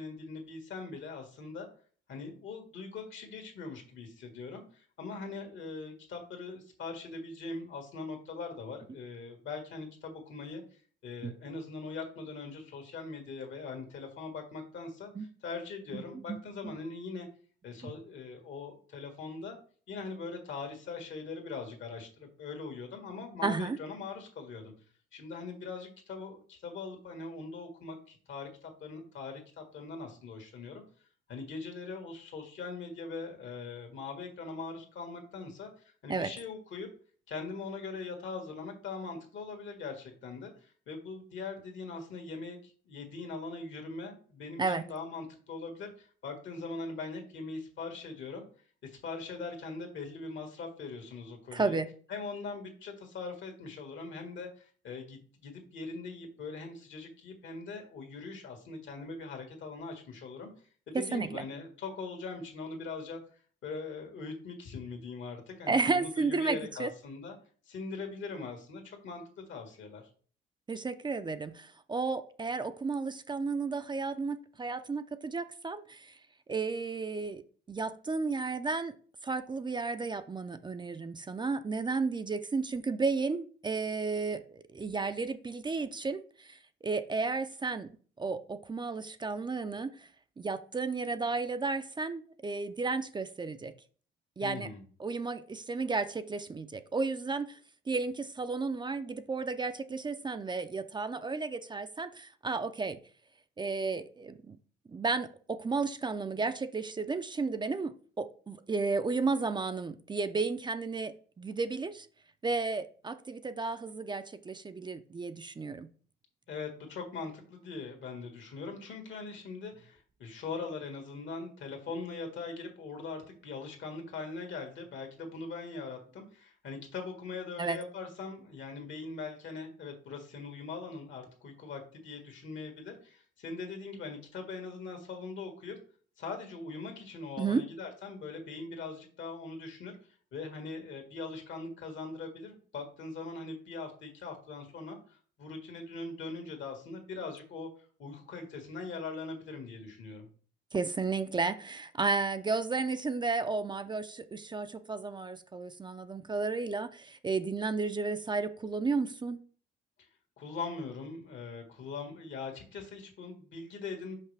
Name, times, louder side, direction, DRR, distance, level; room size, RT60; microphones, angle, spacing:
voice 1, 0.0-1.7 2.1-10.6 11.0-17.3 17.6-19.6 19.9-24.7 25.1-30.8 31.3-35.7 36.0-36.9 37.3-48.4 48.8-51.8 52.1-60.5 60.9-63.2 63.6-67.4 67.7-69.2 69.5-70.1 94.4-94.8 116.5-135.8 136.2-140.0 140.3-147.7 148.0-150.3 160.4-164.1, left 4 dB, 75° left, 4 dB, 1.7 m, -41 dB
voice 2, 23.4-23.8 36.1-36.3 44.6-44.8 51.5-51.9 60.9-61.5 65.7-66.9 70.7-76.2 76.5-77.4 77.7-79.0 79.2-87.9 88.2-90.1 90.4-93.7 94.4-94.7 95.0-97.6 97.9-103.0 103.6-104.6 104.9-112.1 112.4-115.9 127.6-127.8 137.4-137.6 150.7-159.4, right 4 dB, 25° right, 10 dB, 0.4 m, -33 dB
5.7 x 5.2 x 3.3 m, 0.43 s
cardioid pair, 90°, 20 cm